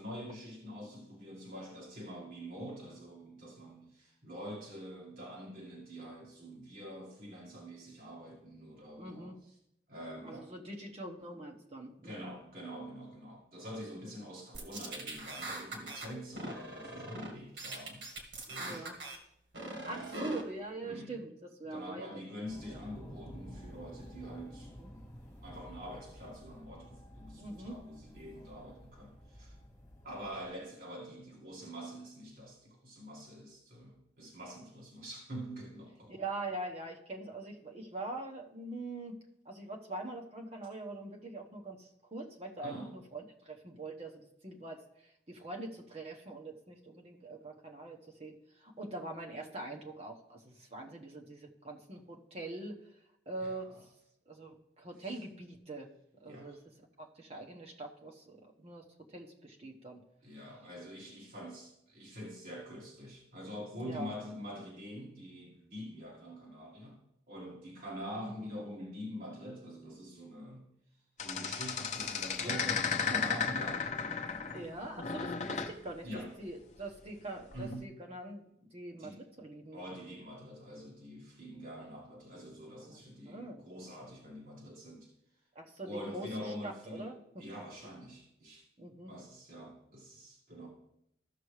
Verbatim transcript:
neue Geschichten auszuprobieren, zum Beispiel das Thema Remote, also dass man Leute da anbindet, die halt so wie wir Freelancer-mäßig arbeiten oder, oder Mhm. ähm, Also so Digital Nomads dann. genau, genau, genau, genau. Das hat sich so ein bisschen aus Corona ergeben, weil die Trends äh, umgelegt waren. Ja. Ach so, ja, ja, stimmt. Das wäre Dann hat man die weit. günstig angeboten für Leute, die halt einfach einen Arbeitsplatz oder einen Ort gesucht haben, wo Mhm. sie leben und arbeiten können. Aber letztlich, aber die, die große Masse ist nicht das. Die große Masse ist, äh, ist Massentourismus. Genau. Ja, ja, ja, ich kenne es. Also ich, ich war, mh, also ich war zweimal auf Gran Canaria, aber dann wirklich auch nur ganz kurz, weil ich da einfach nur Ah, Freunde treffen wollte. Also das Ziel war jetzt, die Freunde zu treffen und jetzt nicht unbedingt äh, Gran Canaria zu sehen. Und da war mein erster Eindruck auch. Also es ist Wahnsinn, diese, diese ganzen Hotel, äh, ja, also Hotelgebiete. Also das ja. ist ja praktisch eine eigene Stadt, was äh, nur aus Hotels besteht dann. Ja, also ich, ich fand's, ich finde es sehr künstlich. Also obwohl die Ja. Mad- Madrilen, die lieben ja Gran Canaria und die Kanaren Mhm. wiederum lieben Madrid. Also das ist so eine, so eine Geschichte zwischen der Brücke und den Kanaren, ja. Ja, ach so, das wusste ich gar nicht, dass Ja. die, dass die, Ka- dass die Mhm. Kanaren die Madrid Die, so lieben. oh, die lieben Madrid. Also die fliegen gerne nach Madrid. Also so, das ist für die Ah. großartig, wenn die in Madrid sind. Ach so, die Und große wiederum Stadt, viel, oder? ja, wahrscheinlich. Ich, was Mhm. ist, ja, das ist, genau.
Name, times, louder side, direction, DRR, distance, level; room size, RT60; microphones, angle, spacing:
voice 1, 0.0-9.5 9.9-10.5 12.0-18.1 18.5-18.9 19.7-20.4 20.8-21.2 21.6-24.7 25.4-29.6 30.0-36.1 42.6-43.0 53.4-53.8 56.2-56.6 60.2-70.6 71.2-73.9 76.0-76.3 77.5-77.9 79.0-79.2 79.7-85.1 85.8-87.1 87.4-88.6 89.1-90.7, equal, 50° right, -4 dB, 2.0 m, -45 dB
voice 2, 9.0-9.4 10.2-12.3 14.0-14.1 18.6-19.0 19.6-22.2 22.7-22.8 24.8-24.9 27.4-27.8 36.1-39.2 39.4-52.8 53.3-53.7 54.3-55.9 56.2-56.6 57.0-58.8 59.1-60.0 63.7-64.1 68.2-68.3 72.4-72.6 74.5-76.1 76.4-79.8 82.8-83.6 85.5-86.3 86.6-87.4 88.8-89.1, right 2 dB, 35° right, 1 dB, 1.2 m, -43 dB
sound 1, 14.5-16.1 16.4-17.3 17.6-19.2 19.5-20.4, right 2 dB, 85° right, 1.8 m, -41 dB
sound 2, 22.5-30.5, equal, 20° left, 2.7 m, -51 dB
sound 3, 71.2-74.7 75.0-75.7 77.5-77.7, left 6 dB, 40° left, 0.7 m, -34 dB
15.0 x 6.1 x 3.3 m, 0.79 s
head